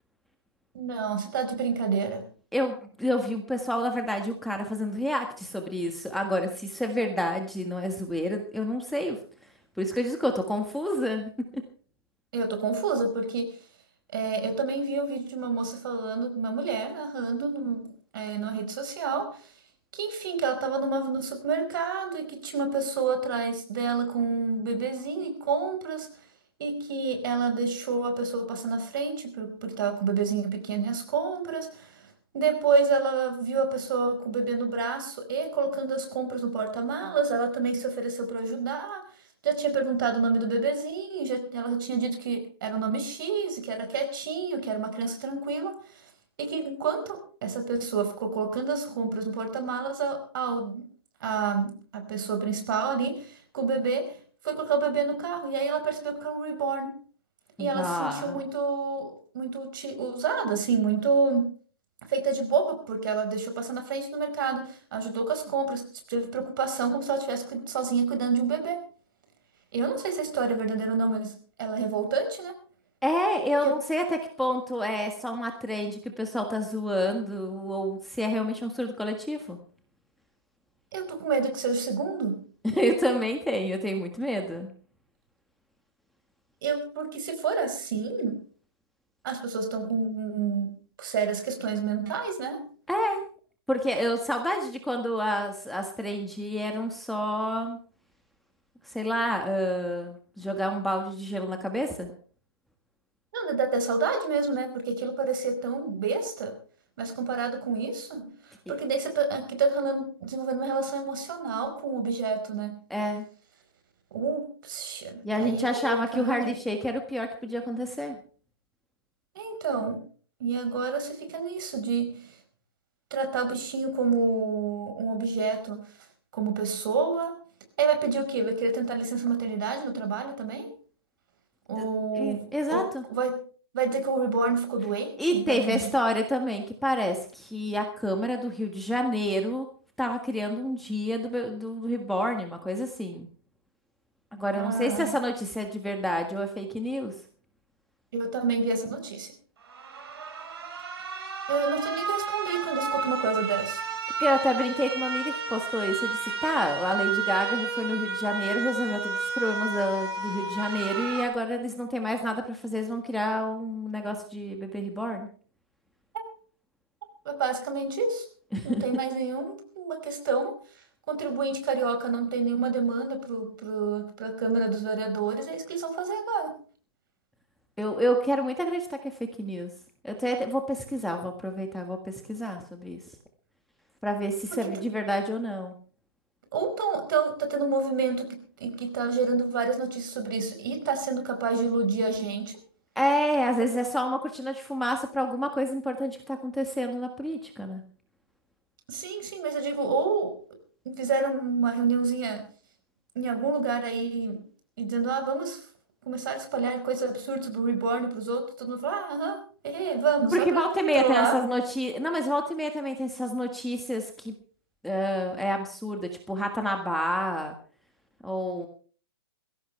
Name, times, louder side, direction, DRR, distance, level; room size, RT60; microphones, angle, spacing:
voice 1, 0.7-2.3 12.3-13.6 14.1-19.5 19.9-26.1 26.6-39.0 39.4-46.0 46.4-50.8 51.2-54.1 54.4-56.9 57.6-61.5 62.1-68.8 69.7-72.6 73.6-73.8 80.9-82.4 86.6-88.4 89.2-92.6 103.3-106.5 107.0-112.8 114.1-115.7 116.1-116.5 119.3-120.1 120.4-122.3 123.1-125.9 126.3-127.4 127.8-130.7 131.7-133.4 133.7-135.9 144.5-145.1 148.1-149.3 151.5-153.8 166.1-166.2 167.2-168.2 168.6-170.5 171.1-176.6 186.5-192.6 198.9-200.3 200.8-202.5 203.1-204.4 204.8-205.6 206.1-210.6 210.9-211.4, right 5 dB, 50° right, 7 dB, 5.0 m, -28 dB
voice 2, 2.5-9.2 9.8-11.6 57.6-58.4 73.0-74.0 74.4-79.6 82.6-84.7 92.9-93.2 93.7-97.8 98.8-102.1 112.9-113.2 115.2-118.2 131.8-131.9 132.2-133.0 135.2-139.7 140.0-143.3 144.3-147.1 154.2-165.3 168.5-168.8 177.8-179.7 180.0-183.0 184.0-185.8 193.0-197.8 210.3-214.3 214.8-217.6 218.2-218.7, equal, ahead, 3 dB, 1.6 m, -29 dB
sound 1, 149.7-161.2, right 5 dB, 70° right, 5.2 m, -32 dB
21.0 x 16.5 x 3.3 m, 0.41 s
hypercardioid pair, 160°, 14 cm